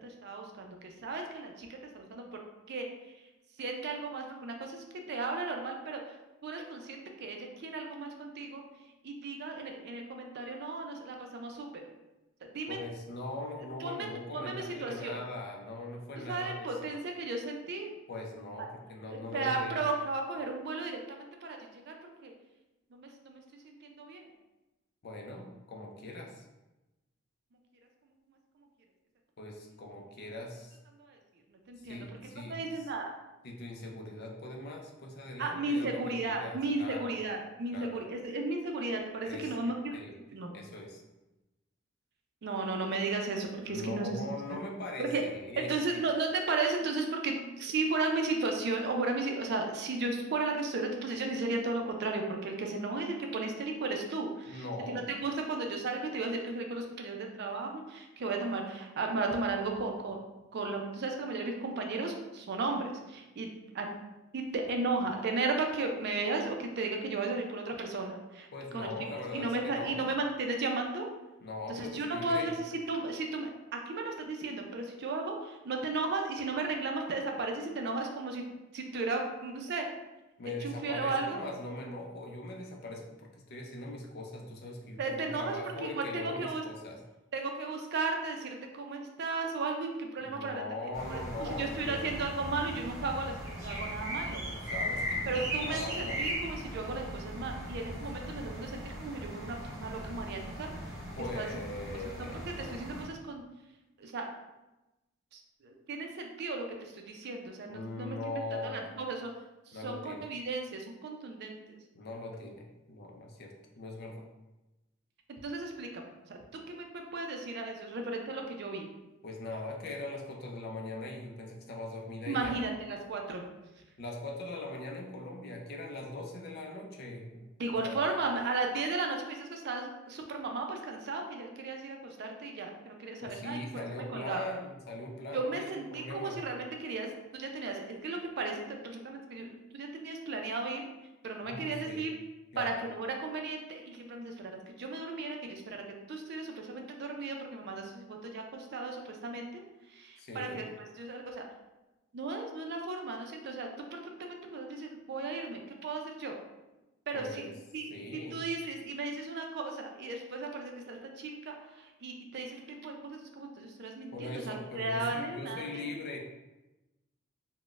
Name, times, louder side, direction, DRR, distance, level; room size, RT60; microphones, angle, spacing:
voice 1, 0.0-2.4 2.7-3.3 3.6-6.2 6.4-8.6 9.0-11.8 12.5-12.8 13.8-14.1 14.3-15.2 16.3-17.9 18.6-18.7 19.1-22.3 22.9-24.3 31.0-31.2 31.5-33.1 35.4-39.9 40.3-40.5 42.4-44.1 44.5-44.6 45.0-45.2 45.6-60.2 60.5-63.5 63.7-63.9 64.3-68.5 68.7-68.9 69.3-71.1 71.7-78.4 78.7-79.9 80.6-81.4 85.0-86.6 87.3-90.6 91.1-94.4 95.3-100.9 101.3-101.5 102.2-103.4 104.0-104.3 105.3-109.3 109.7-111.6 115.3-118.9 122.3-123.5 127.6-133.6 134.1-134.5 135.3-140.9 141.2-142.1 142.6-145.8 146.1-149.6 149.9-150.7 151.0-151.4 152.1-156.4 157.1-157.5 157.7-165.9, right 3 dB, 55° right, 3 dB, 0.4 m, -35 dB
voice 2, 12.7-16.9 18.1-19.8 25.0-26.4 29.4-30.8 31.8-32.9 33.4-37.2 37.7-38.0 39.2-39.5 39.9-40.2 40.5-41.0 43.6-45.7 54.5-55.2 68.5-70.0 71.4-72.5 80.4-87.0 90.2-92.0 93.6-93.9 94.5-96.2 101.2-102.4 107.7-108.9 109.7-110.2 111.9-114.3 119.2-122.5 124.0-127.5 127.8-128.0 133.2-136.4 141.4-142.1 142.5-142.8 150.2-150.6 157.1-157.5 157.9-158.4 164.1-166.2, left 2 dB, 55° left, 1 dB, 0.5 m, -41 dB
sound 1, 90.9-103.0, equal, 15° right, 1.4 m, -38 dB
3.8 x 2.1 x 2.4 m, 1.0 s
head